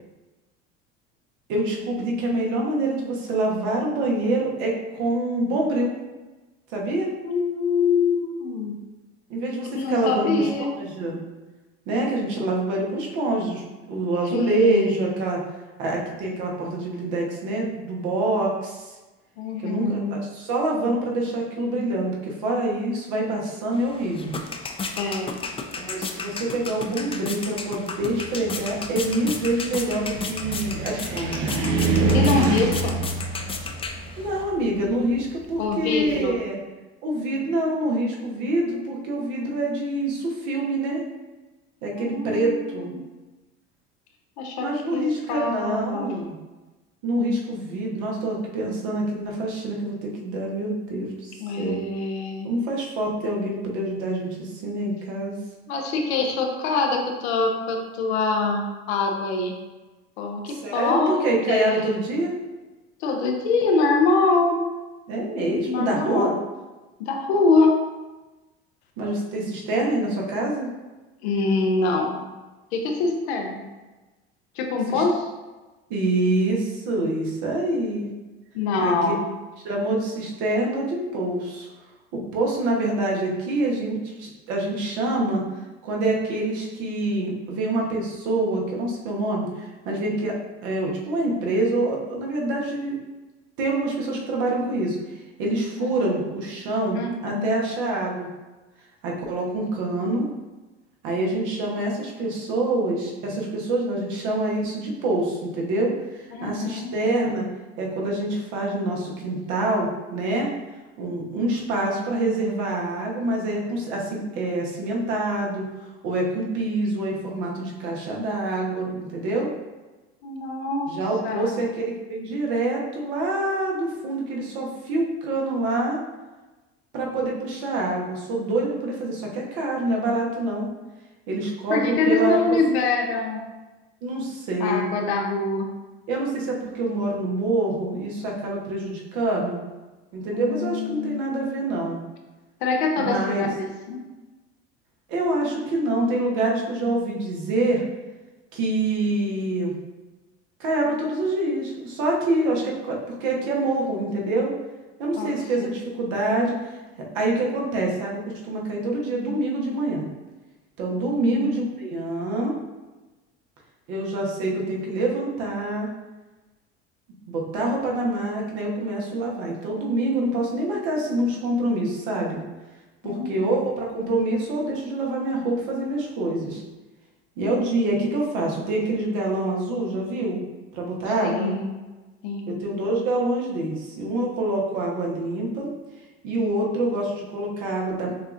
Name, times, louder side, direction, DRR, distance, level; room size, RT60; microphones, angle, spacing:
voice 1, 1.5-5.9 6.7-7.1 9.3-10.5 10.8-11.2 11.9-13.6 13.9-15.4 15.8-19.0 19.6-24.4 25.8-31.6 34.2-36.6 37.0-41.0 41.8-42.9 44.6-46.3 47.0-51.8 52.4-55.3 60.5-62.3 65.1-66.3 69.0-70.7 74.9-75.0 75.9-78.1 78.8-78.9 79.6-81.7 82.1-85.4 85.8-90.4 90.6-93.0 93.6-98.3 99.0-100.2 101.0-107.5 107.8-110.5 111.0-115.7 116.0-119.5 120.9-126.0 126.9-130.7 131.3-132.6 134.0-134.9 136.1-139.6 140.1-142.0 143.0-143.5 145.1-147.8 148.5-149.7 150.6-154.5 155.0-156.8 157.1-160.0 160.8-162.5 163.9-165.9 167.3-172.4 173.0-176.6 177.4-180.4 180.7-181.5 182.5-185.7 186.2-188.1, right 2 dB, 65° right, -1 dB, 1.2 m, -26 dB
voice 2, 7.2-8.8 9.7-10.8 14.3-15.1 19.4-20.1 24.9-25.4 32.1-33.0 35.6-36.4 42.0-43.0 44.4-45.0 45.3-46.2 51.4-52.5 55.7-58.6 58.9-59.5 60.2-61.9 63.0-64.6 65.3-66.3 67.0-67.7 71.2-72.2 72.7-73.6 74.6-75.3 78.5-79.3 95.8-96.2 96.9-97.5 106.3-106.9 120.2-121.5 131.7-133.4 134.6-135.7 140.3-141.2 142.6-144.0 155.2-155.3 161.2-161.5 173.0-173.6 181.2-181.8 182.2-182.5, left 3 dB, 80° left, 2 dB, 0.7 m, -24 dB
sound 1, 23.7-34.4, left 4 dB, 20° left, 0.4 m, -34 dB
Car, 28.0-36.2, right 3 dB, 50° right, 0.8 m, -27 dB
6.5 x 2.5 x 2.5 m, 1.2 s
hypercardioid pair, 80°, 32 cm